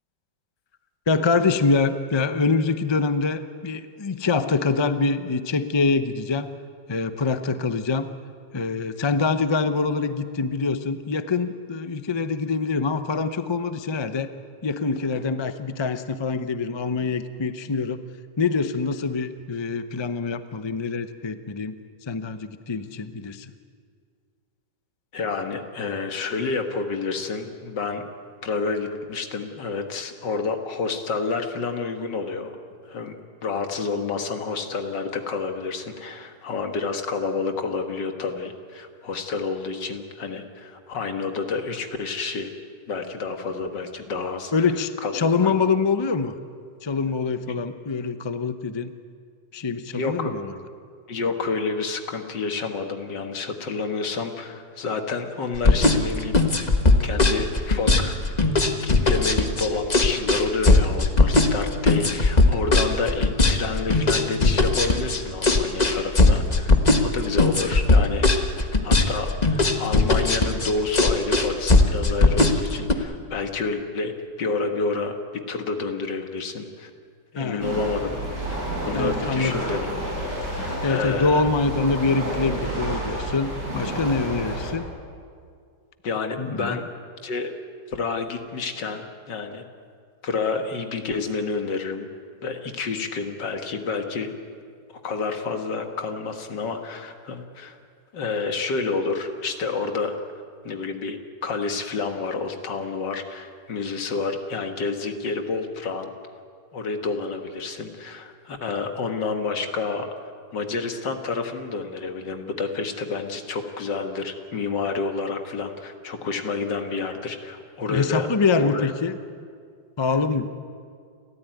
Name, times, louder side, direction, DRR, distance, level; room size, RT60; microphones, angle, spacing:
voice 1, 1.1-6.5 6.9-8.1 8.5-14.3 14.6-18.0 18.4-21.8 22.0-23.5 44.5-46.4 46.8-48.9 49.5-50.5 77.4-77.7 78.9-79.7 80.8-84.9 86.4-86.8 117.9-119.2 120.0-120.5, left 4 dB, 45° left, 10 dB, 0.3 m, -25 dB
voice 2, 25.1-28.0 28.4-32.5 32.9-33.1 33.4-42.5 42.9-44.5 45.0-45.5 49.9-50.3 51.1-56.4 57.0-58.4 58.8-66.7 67.0-68.3 68.8-74.1 74.4-76.9 77.3-78.1 78.4-78.6 78.9-79.8 80.6-81.5 86.0-86.9 87.2-87.5 87.9-89.6 90.2-92.1 92.4-94.3 95.0-97.8 98.1-100.2 100.6-101.2 101.4-106.1 106.7-110.1 110.5-118.3 118.6-118.9, left 4 dB, 70° left, 5 dB, 2.3 m, -29 dB
sound 1, 55.5-72.9, left 3 dB, 25° left, 1.2 m, -18 dB
sound 2, 77.6-84.7, right 1 dB, 65° right, 8.3 m, -30 dB
29.5 x 14.0 x 9.2 m, 2.2 s
omnidirectional pair, 2.0 m